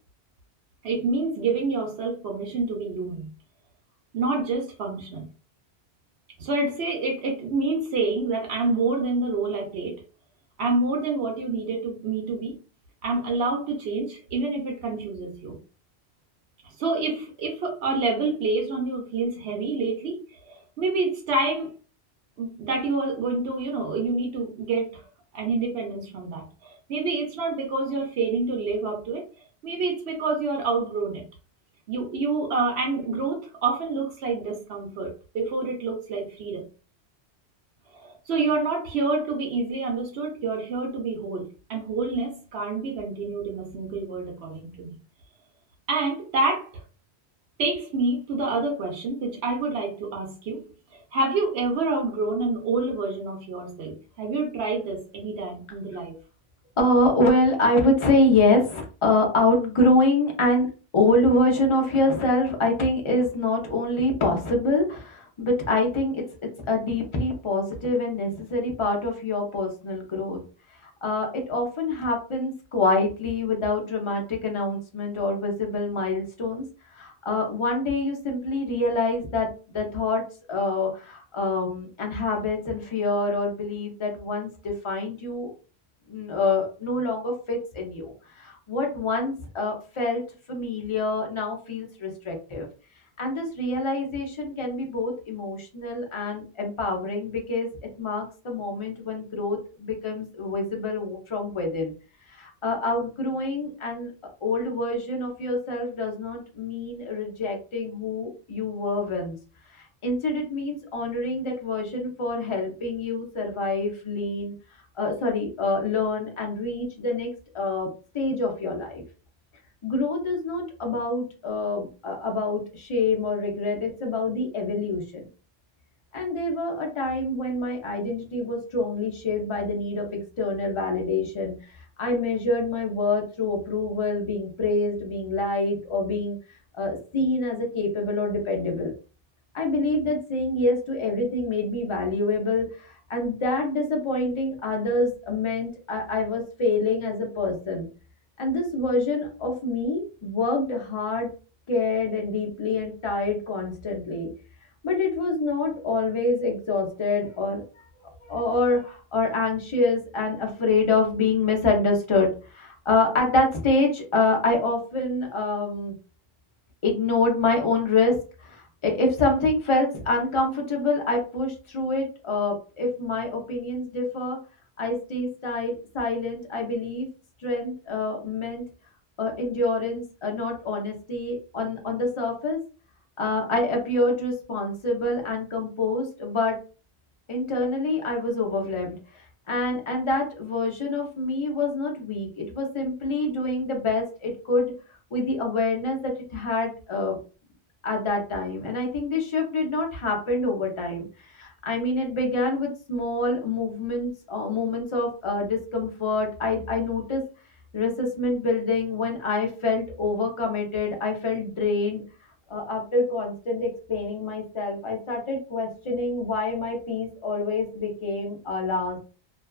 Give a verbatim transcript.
It means giving yourself permission to be human, not just functional. So I'd say it, it means saying that I'm more than the role I played. I'm more than what you needed to me to be. I'm allowed to change even if it confuses you. So if if a level placed on you feels heavy lately, maybe it's time that you are going to, you know, you need to get an independence from that. Maybe it's not because you're failing to live up to it. Maybe it's because you are outgrown it. You you uh, and growth often looks like discomfort before it looks like freedom. So you are not here to be easily understood, you are here to be whole, and wholeness can't be continued in a single word, according to me. And that takes me to the other question which I would like to ask you. Have you ever outgrown an old version of yourself? Have you tried this anytime in the life? Uh, well, I would say yes. Uh, outgrowing an old version of yourself, I think, is not only possible, but I think it's it's a deeply positive and necessary part of your personal growth. Uh, it often happens quietly without dramatic announcement or visible milestones. Uh, one day you simply realize that the thoughts uh, um, and habits and fear or belief that once defined you n- uh, no longer fits in you. What once uh, felt familiar now feels restrictive. And this realization can be both emotional and empowering because it marks the moment when growth becomes visible from within. Uh, outgrowing an old version of yourself does not mean rejecting who you were once. Instead, it means honoring that version for helping you survive, lean, uh, sorry, uh, learn, and reach the next uh, stage of your life. Growth is not about uh, uh, about shame or regret. It's about the evolution. And there were a time when my identity was strongly shaped by the need of external validation. I measured my worth through approval, being praised, being liked, or being uh, seen as a capable or dependable. I believe that saying yes to everything made me valuable, and that disappointing others meant I, I was failing as a person. And this version of me worked hard, cared, and deeply, and tired constantly. But it was not always exhausted or or or anxious and afraid of being misunderstood. Uh, at that stage, uh, I often um, ignored my own risk. I- If something felt uncomfortable, I pushed through it. Uh, if my opinions differ, I stay sti- silent. I believe strength uh, meant uh, endurance, uh, not honesty. On, on the surface, uh, I appeared responsible and composed, but internally I was overwhelmed. And and that version of me was not weak. It was simply doing the best it could with the awareness that it had uh, at that time. And I think this shift did not happen over time. I mean, it began with small movements, uh, moments of uh, discomfort. I, I noticed resistment building when I felt overcommitted. I felt drained uh, after constant explaining myself. I started questioning why my peace always became uh, last.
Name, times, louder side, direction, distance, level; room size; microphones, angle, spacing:
voice 1, 0.8-3.3 4.1-5.3 6.4-10.0 10.6-12.6 13.0-15.6 16.8-21.7 22.4-25.0 25.3-29.2 29.6-31.2 31.9-36.7 38.0-45.0 45.9-46.7 47.6-56.1, right 3 dB, 75° right, 0.9 m, -27 dB
voice 2, 56.8-60.7 60.9-66.2 66.7-70.4 71.0-76.7 77.0-80.2 80.5-85.5 86.1-88.1 88.4-90.2 90.5-92.7 93.2-97.7 98.0-101.9 102.4-104.1 104.4-109.3 110.0-114.5 115.0-119.0 119.8-125.3 126.1-131.6 132.0-136.4 136.7-138.9 139.5-147.9 148.4-151.3 151.7-154.3 154.8-157.6 158.3-166.0 166.8-174.4 174.8-177.1 177.4-178.6 179.2-182.6 183.2-186.6 187.3-189.0 189.5-194.7 195.1-197.2 197.8-201.1 201.4-207.2 207.7-212.0 212.5-219.0, left 2 dB, 35° left, 0.5 m, -26 dB
2.5 x 2.2 x 2.2 m
omnidirectional pair, 1.1 m